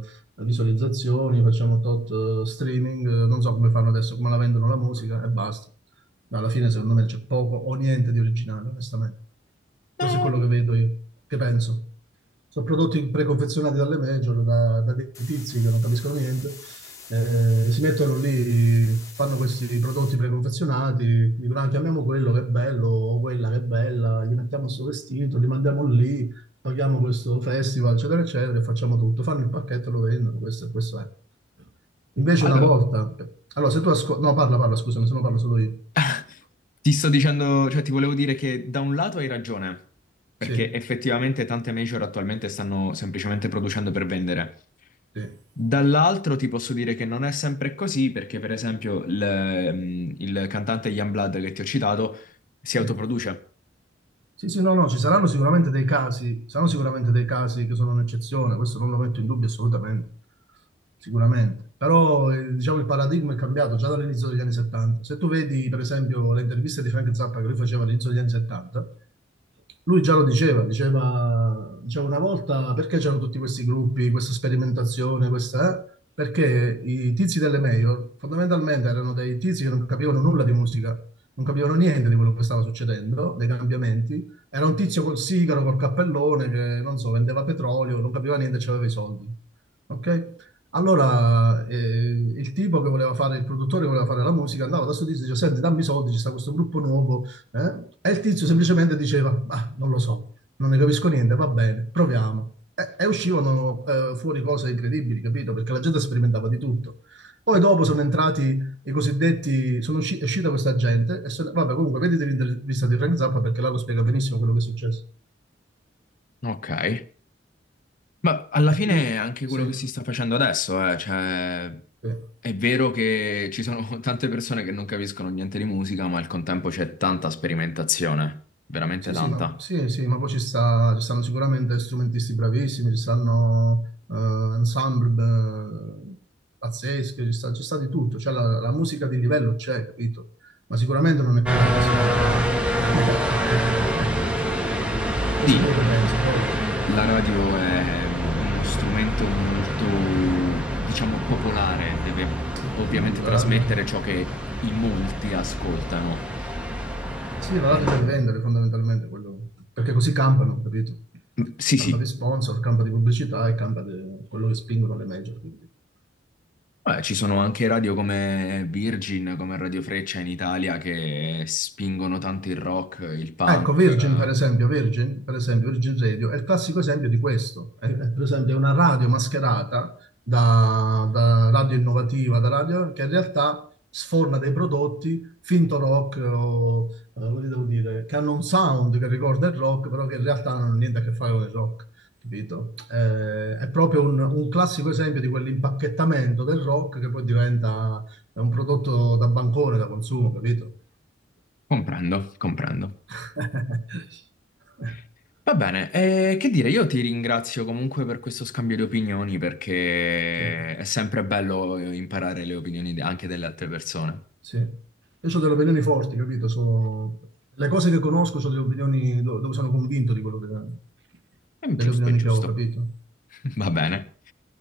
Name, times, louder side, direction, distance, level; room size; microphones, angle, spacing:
voice 1, 0.0-5.6 6.3-9.1 10.0-11.0 11.3-11.9 12.6-16.8 17.1-26.4 26.6-31.1 32.2-33.3 33.6-35.8 40.4-40.6 45.2-45.4 52.8-52.9 54.4-60.0 61.0-68.9 69.9-75.8 76.2-81.0 81.4-84.3 84.5-89.4 89.9-90.3 90.7-100.2 100.6-102.5 102.8-115.0 118.9-119.0 119.6-119.9 122.0-122.3 129.0-136.2 136.6-140.3 140.7-144.4 144.7-145.1 145.4-146.6 152.9-153.8 157.4-159.5 159.8-161.0 161.8-165.6 173.5-179.9 180.3-183.6 183.9-191.8 192.2-198.1 198.4-200.7 203.1-204.2 204.8-205.0 210.4-210.5 214.4-214.8 215.2-217.2 217.6-220.8 221.8-222.9, right 2 dB, 70° right, 1.7 m, -22 dB
voice 2, 10.0-10.4 32.4-32.7 36.0-36.4 36.8-39.8 40.4-44.5 45.6-52.3 52.6-53.4 116.4-117.0 118.2-121.8 122.4-128.4 128.7-129.6 145.5-145.7 146.9-152.4 152.8-154.3 154.6-156.2 157.7-158.2 161.4-162.0 166.8-174.3 201.7-202.9 204.9-205.0 205.5-214.2 221.6-222.5 223.4-224.1, left 3 dB, 50° left, 0.9 m, -25 dB
sound 1, 15.1-20.1, left 5 dB, 20° left, 3.7 m, -44 dB
sound 2, 141.5-158.0, equal, 5° right, 2.6 m, -26 dB
19.0 x 14.5 x 3.4 m
head